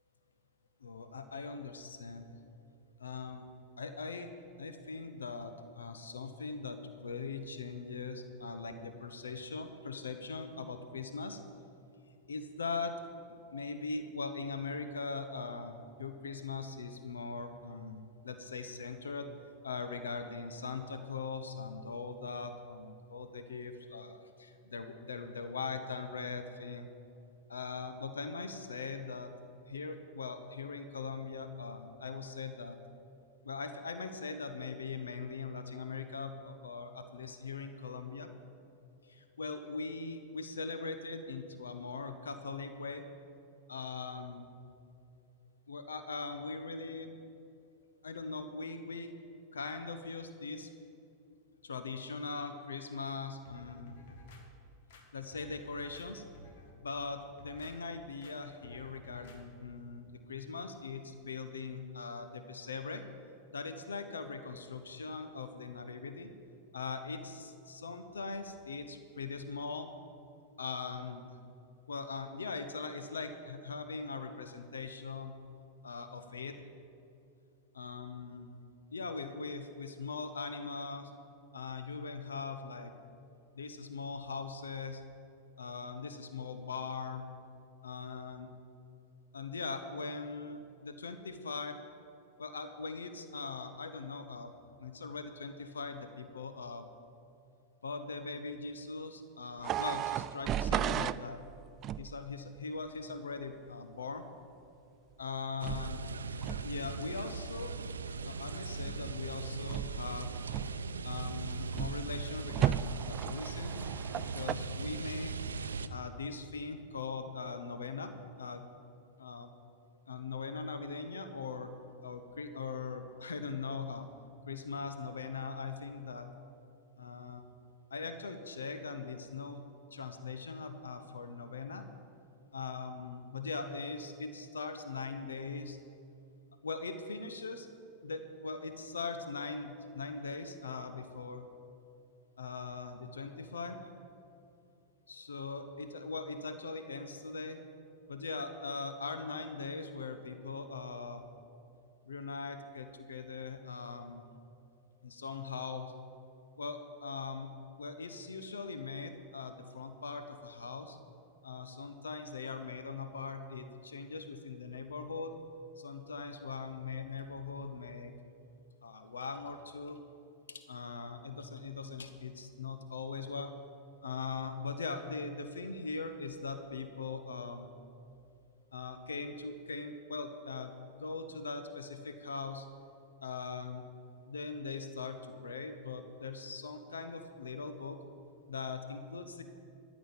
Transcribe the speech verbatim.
Oh, I, I understand. Um, I, I, I think that uh, something that really changes uh, like the perception perception about Christmas is that maybe well in America uh, your Christmas is more um, let's say centered uh, regarding Santa Claus and all that and all the gifts, uh, the, the the white and red thing. Uh, but I might say that here, well, here in Colombia, uh, I would say that, well, I, I might say that maybe mainly in Latin America, or at least here in Colombia, well, we we celebrate it into a more Catholic way. Um, well, uh, uh, we really, I don't know, we we kind of use this traditional Christmas. Um, let's say decorations. But the main idea here regarding mm, the Christmas is building uh, the pesebre. That it's like a reconstruction of the nativity. Uh, it's sometimes it's pretty small. Um, well, um, yeah, it's a, it's like having a representation uh, of it. Um, yeah, with, with, with small animals, uh, you even have like these small houses, uh, this small bar, um, and yeah, when the twenty-five, well, uh, when it's uh, I don't know, uh, when it's already twenty-five, the people uh, bought the baby Jesus. Uh, well, try to say he's, uh, he's, he was he's already uh, born. Uh, yeah, we also, uh, I can say that we also have um, more relation with Catholicism because we made uh, this thing called uh, novena, uh, uh, uh, novena navideña, or or, Chri- or I don't know, uh, Christmas novena. I think that uh, I actually checked and it's no translation of, uh, for novena. Um, but yeah, it's, it starts nine days. Well, it finishes. The, well, it starts nine nine days uh, before uh, the twenty-five. So it well, it actually ends today. But yeah, uh, are nine days where people uh, reunite, get together um, in some house. Well, um, well, it's usually made at the front part of the house. Uh, sometimes they are made on a park. It changes within the neighborhood. Sometimes one may neighborhood make uh, one or two. Uh, it doesn't. It doesn't. It's not always one. Uh, but yeah, the, the thing here is that people uh, uh, came to came well uh, go to that specific house. Um, then they start to pray. But there's some kind of little book that includes the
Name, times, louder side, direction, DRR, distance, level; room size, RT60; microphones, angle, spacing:
voice 1, 0.8-2.4 3.0-3.4 3.8-4.3 4.6-11.4 12.3-13.0 13.5-19.3 19.6-26.9 27.5-29.3 29.7-32.8 33.4-38.3 39.0-43.0 43.7-44.5 45.7-47.1 48.0-49.1 49.5-50.7 51.6-54.0 55.1-56.2 56.8-63.0 63.5-66.3 66.7-69.9 70.6-71.4 71.9-75.4 75.8-76.6 77.7-78.5 78.9-81.1 81.5-82.9 83.5-85.0 85.6-87.3 87.8-88.5 89.3-91.8 92.4-94.5 94.8-96.9 97.8-101.4 102.0-104.2 105.2-106.0 106.6-107.7 108.3-110.3 111.0-115.4 115.9-118.1 118.4-118.6 119.2-119.5 120.1-121.7 122.0-124.1 124.5-126.3 127.0-127.4 127.9-129.6 129.9-131.9 132.5-135.8 136.6-137.7 138.0-141.4 142.4-143.9 145.1-147.6 148.1-151.2 152.1-154.2 155.0-155.9 156.6-157.5 157.8-161.0 161.4-165.3 165.8-168.1 168.8-170.0 170.5-173.5 174.0-177.7 178.7-182.7 183.2-183.8 184.3-188.0 188.5-189.4, left 4 dB, 85° left, 8 dB, 0.8 m, -41 dB
sound 1, 53.5-54.4 54.9-56.1 56.3-56.7 57.2-57.7 58.2-58.3 58.6-59.4 59.8-59.9, left 2 dB, 65° left, 2.0 m, -53 dB
printer inkjet calibrating, 99.6-101.2 101.8-102.2 105.6-106.0 106.4-106.8 108.8-109.2 109.7-110.1 110.5-111.0 111.7-112.1 112.5-114.5, right 10 dB, 35° right, 0.4 m, -34 dB
sound 2, 105.6-115.9, right 4 dB, 85° right, 0.5 m, -39 dB
14.0 x 6.2 x 8.9 m, 2.6 s
hypercardioid pair, 100°, 0 cm